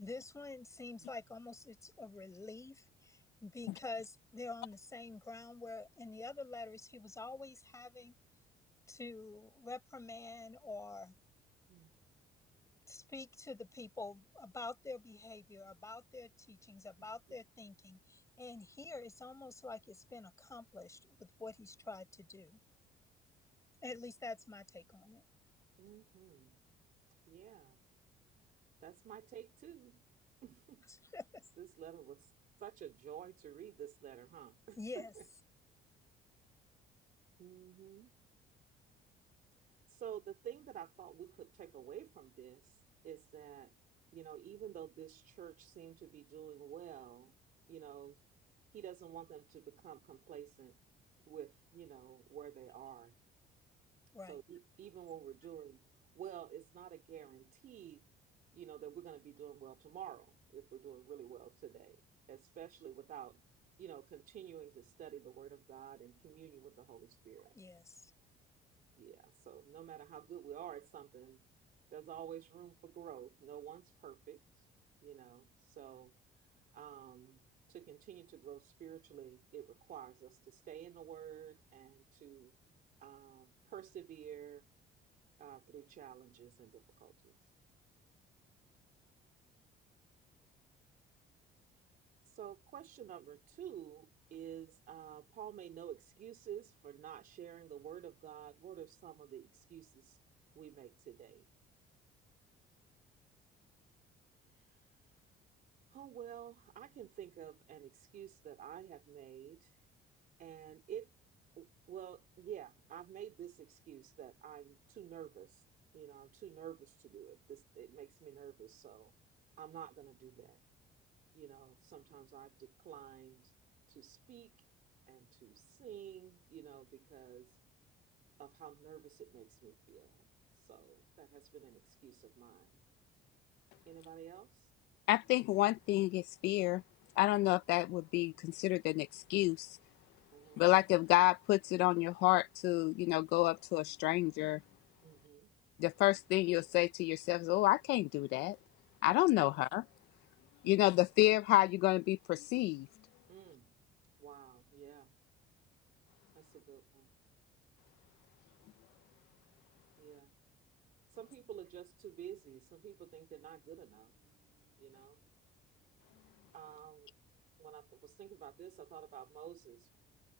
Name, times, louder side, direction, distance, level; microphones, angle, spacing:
voice 1, 0.0-8.1 8.9-11.1 12.9-22.6 23.8-25.2 30.9-31.4 34.8-35.1 54.1-54.4 67.5-68.1, left 3 dB, 20° left, 5.3 m, -48 dB
voice 2, 17.0-17.4 25.8-26.6 27.3-27.8 28.8-30.0 30.4-30.8 31.6-32.3 32.6-35.3 37.4-38.1 39.9-42.8 43.0-43.7 44.1-47.3 47.7-48.2 48.7-50.8 51.3-53.1 54.3-55.8 56.1-58.1 58.5-62.0 62.3-63.4 63.8-67.6 69.0-71.4 71.9-74.7 75.0-76.5 76.7-77.4 77.7-82.5 83.0-84.7 85.4-87.5 92.2-100.2 100.5-101.5 104.5-104.9 105.9-109.8 110.4-111.1 111.6-115.6 115.9-119.1 119.6-120.6 121.3-123.5 123.9-124.5 125.1-127.6 128.4-130.3 130.5-132.8 133.8-134.7 140.3-140.7 145.0-145.5 149.4-149.5 150.6-150.8 153.3-153.7 154.2-155.1 156.3-157.1 160.0-160.3 161.1-165.2 166.5-167.1 167.6-169.9, right 10 dB, 60° right, 3.5 m, -51 dB
voice 3, 135.1-136.8 137.2-139.7 140.6-144.6 145.8-148.6 149.0-149.8 150.6-152.9, left 19 dB, 85° left, 0.5 m, -29 dB
cardioid pair, 110°, 17 cm